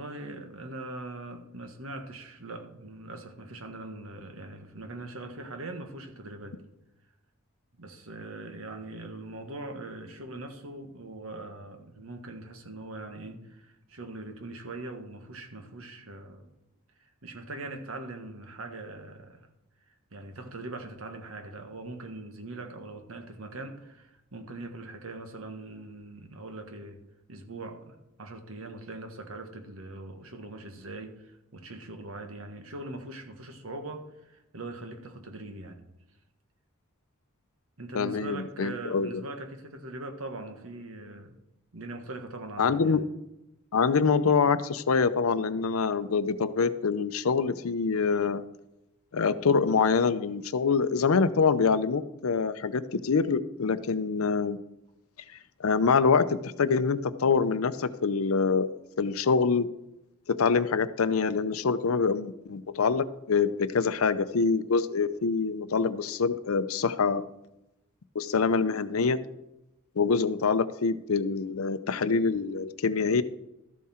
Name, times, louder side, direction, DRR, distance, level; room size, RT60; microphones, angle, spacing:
voice 1, 0.0-6.6 7.8-16.5 17.0-19.4 20.1-27.0 27.3-35.8 37.8-41.4 41.7-43.0, right 2 dB, 80° right, 5 dB, 1.5 m, -41 dB
voice 2, 37.9-39.1 42.6-43.0 43.7-48.4 49.1-54.6 55.6-58.7 59.0-59.7 60.3-67.3 68.1-69.2 70.0-73.2, left 5 dB, 85° left, 14 dB, 0.6 m, -25 dB
13.0 x 7.4 x 4.3 m, 0.90 s
head